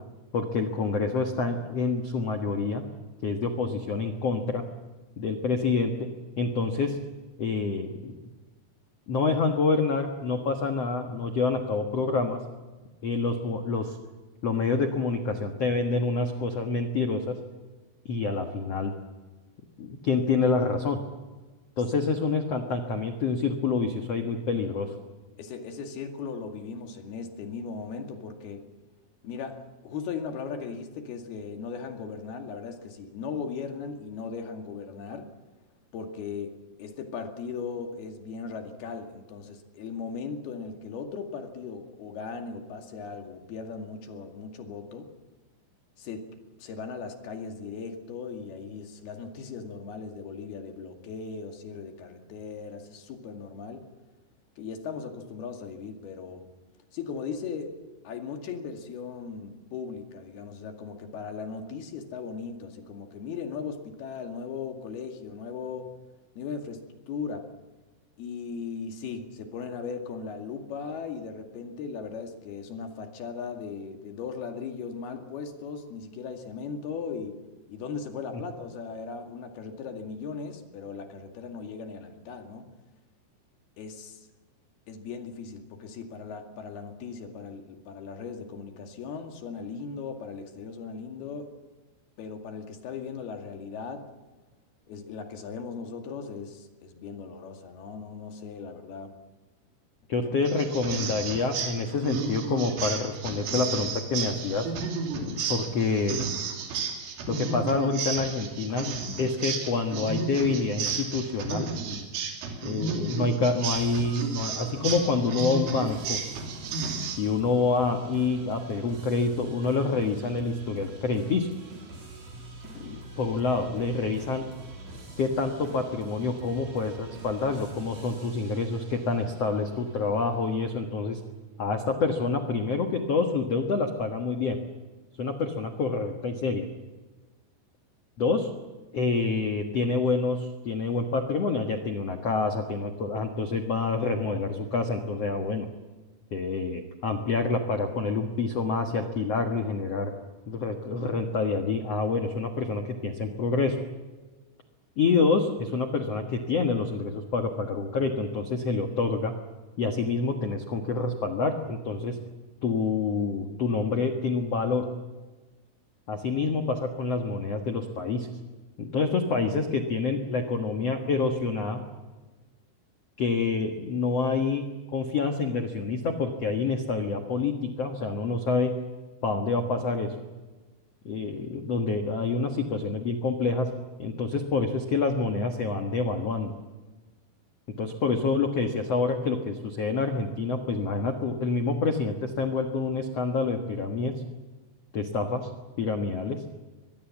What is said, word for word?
porque el Congreso está en su mayoría, que es de oposición en contra del presidente, entonces eh, no dejan gobernar, no pasa nada, no llevan a cabo programas, eh, los, los, los medios de comunicación te venden unas cosas mentirosas y a la final, ¿quién tiene la razón? Entonces es un estancamiento y un círculo vicioso ahí muy peligroso. Ese, ese círculo lo vivimos en este mismo momento porque, mira, justo hay una palabra que dijiste que es que no dejan gobernar. La verdad es que sí, no gobiernan y no dejan gobernar porque este partido es bien radical. Entonces el momento en el que el otro partido o gane o pase algo, pierdan mucho, mucho voto, se, se van a las calles directo y ahí es las noticias normales de Bolivia de bloqueo, cierre de carreteras, es súper normal, que ya estamos acostumbrados a vivir, pero sí, como dice, hay mucha inversión pública, digamos, o sea, como que para la noticia está bonito, así como que mire, nuevo hospital, nuevo colegio, nuevo, nueva infraestructura, y sí, se ponen a ver con la lupa y de repente la verdad es que es una fachada de, de dos ladrillos mal puestos, ni siquiera hay cemento, y, y ¿dónde se fue la plata? O sea, era una carretera de millones, pero la carretera no llega ni a la mitad, ¿no? Es... Es bien difícil, porque sí, para la, para la noticia, para, el, para las redes de comunicación suena lindo, para el exterior suena lindo, pero para el que está viviendo la realidad, es, la que sabemos nosotros, es, es bien dolorosa, ¿no? No, no sé, la verdad. Yo te recomendaría, en ese sentido, como para responderte la pregunta que me hacías, porque lo que pasa ahorita en Argentina es que cuando hay debilidad institucional, Eh, no hay, no hay, no hay, así como cuando uno va a un banco y uno va y a pedir un crédito, uno le revisa en el historial crediticio. Por un lado, le revisan qué tanto patrimonio, cómo puedes respaldarlo, cómo son tus ingresos, qué tan estable es tu trabajo y eso. Entonces, a esta persona, primero que todo, sus deudas las paga muy bien. Es una persona correcta y seria. Dos, Eh, tiene buenos, tiene buen patrimonio, ya tiene una casa, tiene, entonces va a remodelar su casa, entonces ah, bueno, eh, ampliarla para ponerle un piso más y alquilarlo y generar renta de allí. Ah, bueno, es una persona que piensa en progreso. Y dos, es una persona que tiene los ingresos para pagar un crédito, entonces se le otorga y asimismo tenés con qué respaldar, entonces tu, tu nombre tiene un valor. Asimismo pasa con las monedas de los países. Todos estos países que tienen la economía erosionada, que no hay confianza inversionista porque hay inestabilidad política, o sea, uno no sabe para dónde va a pasar eso, eh, donde hay unas situaciones bien complejas, entonces por eso es que las monedas se van devaluando. Entonces por eso lo que decías ahora, que lo que sucede en Argentina, pues imagínate, el mismo presidente está envuelto en un escándalo de pirámides, de estafas piramidales,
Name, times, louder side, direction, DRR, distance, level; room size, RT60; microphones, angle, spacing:
voice 1, 0.3-2.8 3.2-4.6 5.2-6.1 6.4-7.0 7.4-8.2 9.1-12.4 13.0-14.0 14.4-17.4 18.0-18.9 19.8-21.0 21.8-24.9 78.3-78.4 100.1-104.7 105.2-106.2 107.3-108.9 109.2-111.7 112.6-116.2 117.2-121.5 122.8-124.4 125.2-131.2 131.6-134.6 135.2-136.7 138.2-138.5 138.9-145.7 146.3-150.1 150.5-153.8 155.0-159.3 159.8-162.2 162.6-164.9 166.1-168.3 168.8-171.8 173.2-178.7 179.2-180.1 181.0-183.7 184.0-186.5 187.8-194.1 194.9-195.5 195.8-196.4, left 4 dB, 75° left, 5 dB, 1.4 m, -27 dB
voice 2, 25.4-28.6 29.2-35.3 35.9-45.1 46.0-46.3 46.6-53.8 54.6-56.5 56.9-57.8 58.0-65.9 66.4-67.5 68.2-77.4 77.7-82.7 83.8-84.3 84.9-91.5 92.2-94.1 94.9-99.1, left 5 dB, 60° left, 5 dB, 3.9 m, -38 dB
sound 1, 100.5-117.2, right 5 dB, 85° right, 5.2 m, -33 dB
sound 2, 113.7-131.7, right 2 dB, 40° right, 6.0 m, -46 dB
24.0 x 21.0 x 7.3 m, 1.3 s
omnidirectional pair, 5.5 m